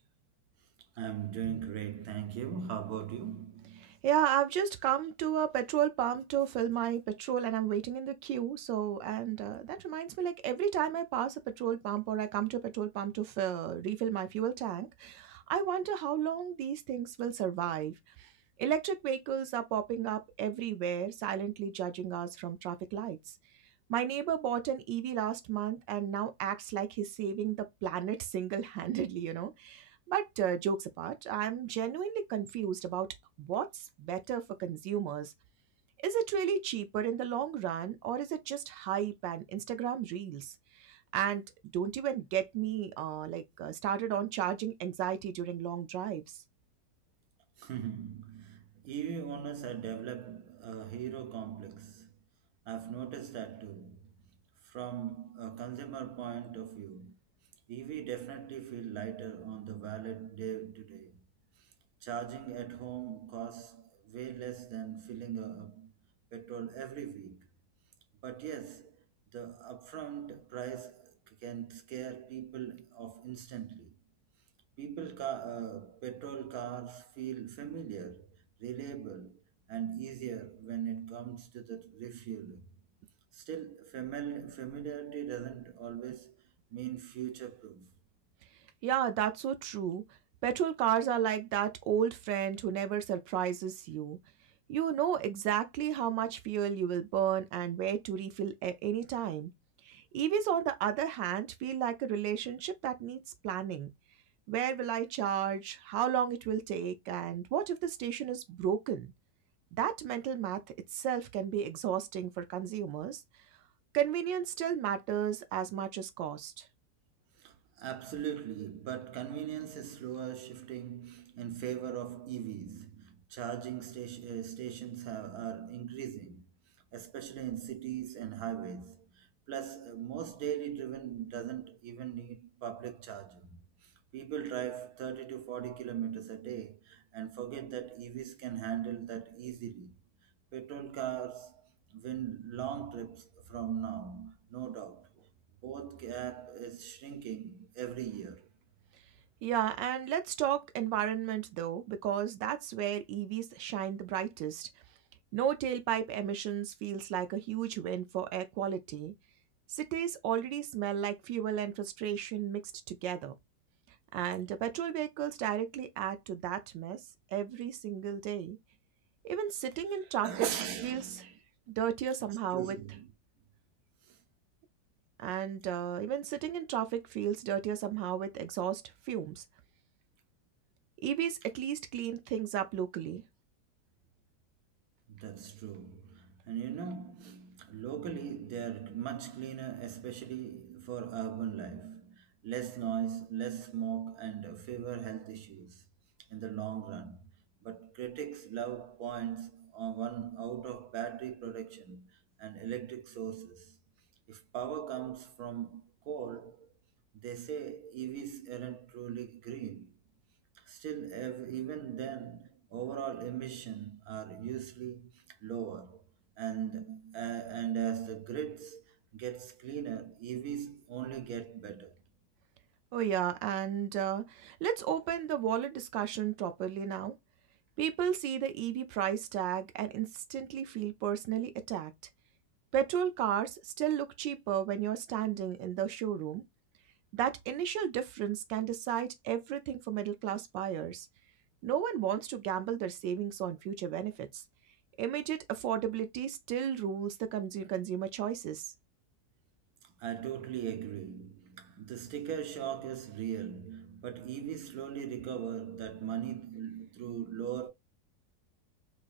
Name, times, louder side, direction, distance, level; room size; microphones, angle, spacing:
voice 1, 1.0-3.9 47.6-52.1 52.7-54.0 54.6-57.1 57.7-61.2 62.0-65.9 66.3-67.5 68.2-69.0 69.3-73.9 74.8-78.3 78.6-79.4 79.7-82.7 83.3-86.3 86.7-87.9 117.4-126.5 126.9-140.0 140.5-141.6 141.9-145.1 145.6-148.5 170.2-171.3 172.5-173.1 174.1-174.2 185.1-195.8 196.3-197.3 197.6-202.1 202.4-203.8 204.3-206.7 207.1-209.9 210.6-216.0 216.4-218.8 219.1-222.0 250.0-257.7, right 10 dB, 60° right, 1.2 m, -39 dB
voice 2, 3.8-18.3 18.6-23.2 23.9-33.1 33.4-35.3 36.0-40.5 40.8-41.4 41.7-46.2 88.8-90.0 90.4-94.2 94.7-99.5 99.9-103.9 104.5-109.1 109.7-110.6 110.9-113.2 113.9-116.7 149.4-154.7 155.3-159.1 159.7-162.6 162.9-163.3 164.1-167.0 167.3-168.6 169.2-170.5 170.8-171.3 171.8-172.8 175.2-178.8 179.1-179.4 181.0-183.2 222.9-227.1 227.8-231.9 232.7-236.4 237.1-241.1 241.6-244.4 245.0-248.7, right 10 dB, 85° right, 1.3 m, -33 dB
4.8 x 2.5 x 2.4 m
omnidirectional pair, 1.9 m